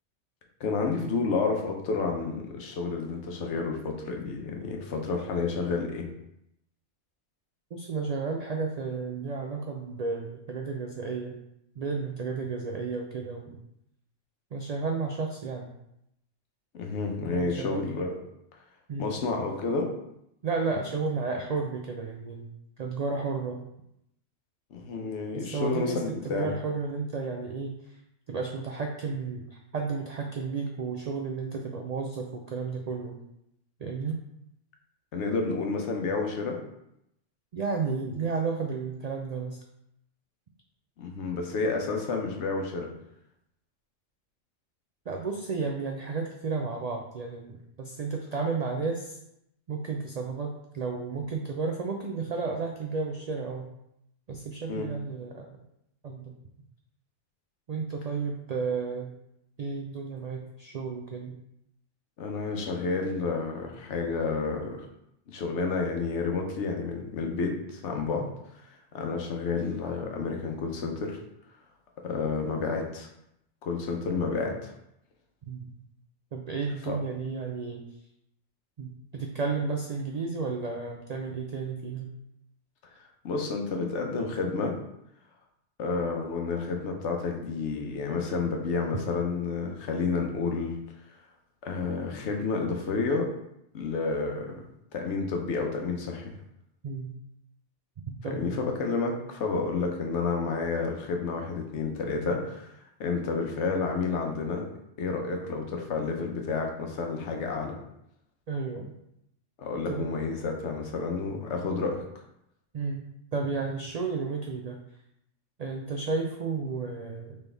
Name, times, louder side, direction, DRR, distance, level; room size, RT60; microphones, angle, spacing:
voice 1, 0.6-6.1 16.7-18.2 19.0-19.9 24.7-26.5 35.1-36.6 41.0-42.9 54.7-54.9 62.2-64.9 65.3-68.2 68.9-71.2 72.0-73.1 73.6-74.7 76.9-77.0 83.2-84.8 85.8-90.7 91.6-93.3 93.7-94.6 94.9-96.3 98.3-102.7 103.0-104.7 105.0-107.8 109.6-112.0, left 4 dB, 70° left, 2 dB, 1.0 m, -30 dB
voice 2, 7.7-11.3 11.8-13.6 14.5-15.7 17.2-17.8 18.9-19.1 20.4-22.5 22.8-23.7 25.3-28.0 28.3-33.2 33.8-34.2 37.5-39.6 45.1-49.2 49.7-53.7 54.3-55.5 56.0-56.4 57.7-59.2 59.6-61.4 68.2-68.3 75.5-75.8 76.3-77.9 78.8-82.1 96.8-97.2 98.2-98.6 108.5-108.9 109.9-110.1 112.7-114.8 115.6-117.4, right 4 dB, 80° right, 2 dB, 0.3 m, -32 dB
4.1 x 3.4 x 3.3 m, 0.80 s
omnidirectional pair, 1.2 m